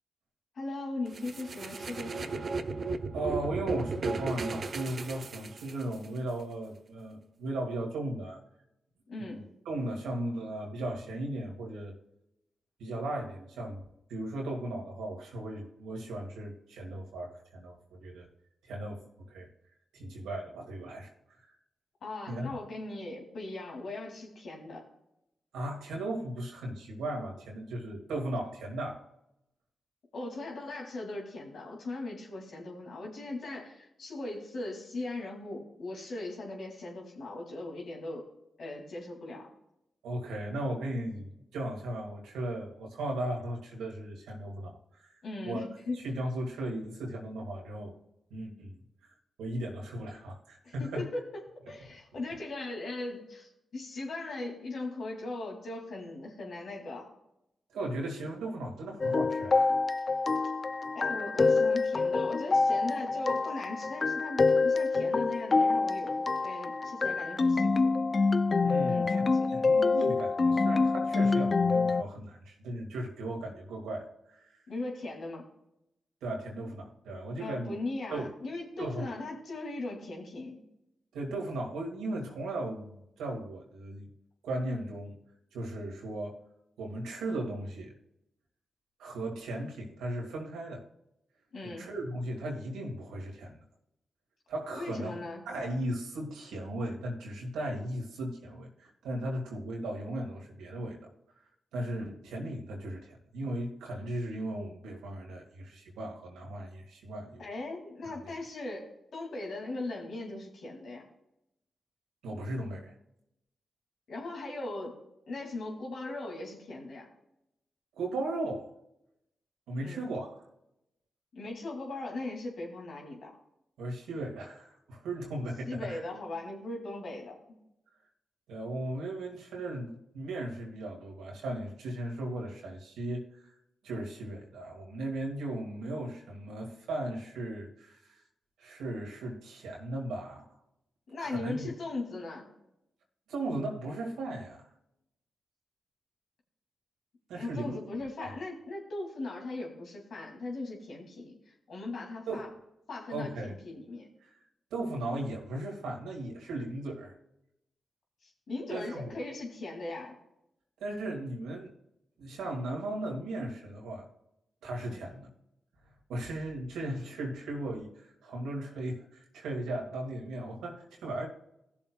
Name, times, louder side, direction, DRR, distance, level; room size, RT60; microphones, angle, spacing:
voice 1, 0.5-2.4 9.1-9.5 22.0-24.8 30.1-38.3 38.6-39.5 45.2-46.0 50.6-57.1 60.9-66.2 66.4-67.9 68.8-69.5 74.7-75.4 77.4-80.6 91.5-91.9 94.7-95.4 107.4-111.0 114.1-115.0 115.3-117.1 119.8-120.1 121.3-123.3 125.7-127.6 141.1-142.5 147.3-152.5 152.9-154.1 158.2-160.2 164.9-165.1, left 2 dB, 70° left, 0 dB, 2.6 m, -39 dB
sound 1, 1.1-6.1, right 3 dB, 60° right, 0.6 m, -35 dB
voice 2, 3.1-8.4 9.2-12.0 12.8-13.8 14.1-18.3 18.6-19.5 19.9-21.6 22.3-22.5 25.5-29.0 40.0-45.7 45.9-48.0 48.3-51.0 57.7-59.8 68.6-74.6 76.2-77.7 78.1-78.3 78.8-79.1 81.1-84.1 84.4-85.1 85.5-86.4 86.8-87.9 89.0-90.8 91.6-93.6 94.5-95.1 95.5-101.1 101.7-107.5 108.0-108.4 112.2-113.0 118.0-118.7 119.7-120.3 123.8-126.0 128.5-133.5 133.8-138.2 138.6-140.4 141.2-141.7 143.3-144.7 147.3-147.8 148.2-148.3 152.3-152.5 153.1-153.5 154.3-154.4 154.7-157.2 158.7-159.1 160.8-161.7 162.2-164.1 164.6-165.3 166.1-171.3, right 1 dB, 85° right, 0 dB, 2.3 m, -37 dB
sound 2, 59.0-72.0, left 4 dB, 45° left, 0.3 m, -26 dB
16.5 x 7.1 x 2.3 m, 0.85 s
supercardioid pair, 40°, 0 cm